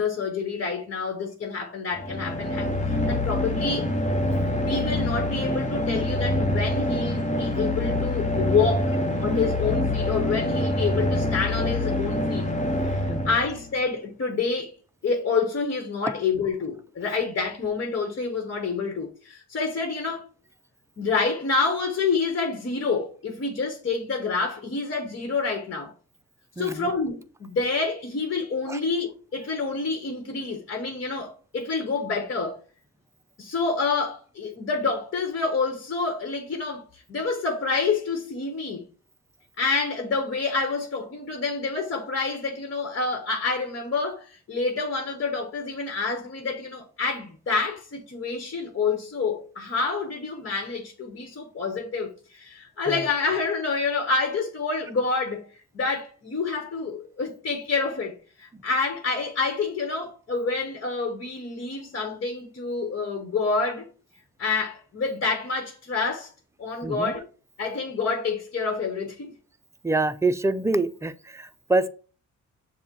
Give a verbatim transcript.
surgery right now, this can happen, that can happen, and, and probably we will not be able to tell you that when he'll be able to walk on his own feet or when he'll be able to stand on his own feet. I said today eh, also he is not able to, right? That moment also he was not able to. So I said, you know, right now also he is at zero. If we just take the graph, he is at zero right now. So Mhm. from there he will only, it will only increase. I mean, you know, it will go better. So uh the doctors were also like, you know, they were surprised to see me, and the way I was talking to them, they were surprised that, you know, uh, I, I remember later one of the doctors even asked me that, you know, at that situation also, how did you manage to be so positive? I like, Right. I, I don't know, you know, I just told God that you have to take care of it. And I, I think, you know, when uh, we leave something to uh, God uh, with that much trust on Mhm. God, I think God takes care of everything. Yeah, he should be. First,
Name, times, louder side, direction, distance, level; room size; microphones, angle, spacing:
voice 1, 0.0-3.9 4.2-8.9 9.2-12.5 12.8-14.7 15.0-20.3 21.0-25.9 26.6-32.6 33.4-36.8 37.1-38.8 39.6-55.4 55.7-63.9 64.4-66.3 66.6-67.2 67.6-69.3, left 4 dB, 45° left, 1.4 m, -28 dB
sound 1, 1.9-13.8, left 1 dB, 25° left, 1.4 m, -25 dB
voice 2, 26.6-26.9 28.7-28.8 52.9-53.0 58.5-58.6 66.8-67.1 69.8-71.9, right 2 dB, 10° right, 0.5 m, -26 dB
7.1 x 2.4 x 5.4 m
cardioid pair, 90°, 30 cm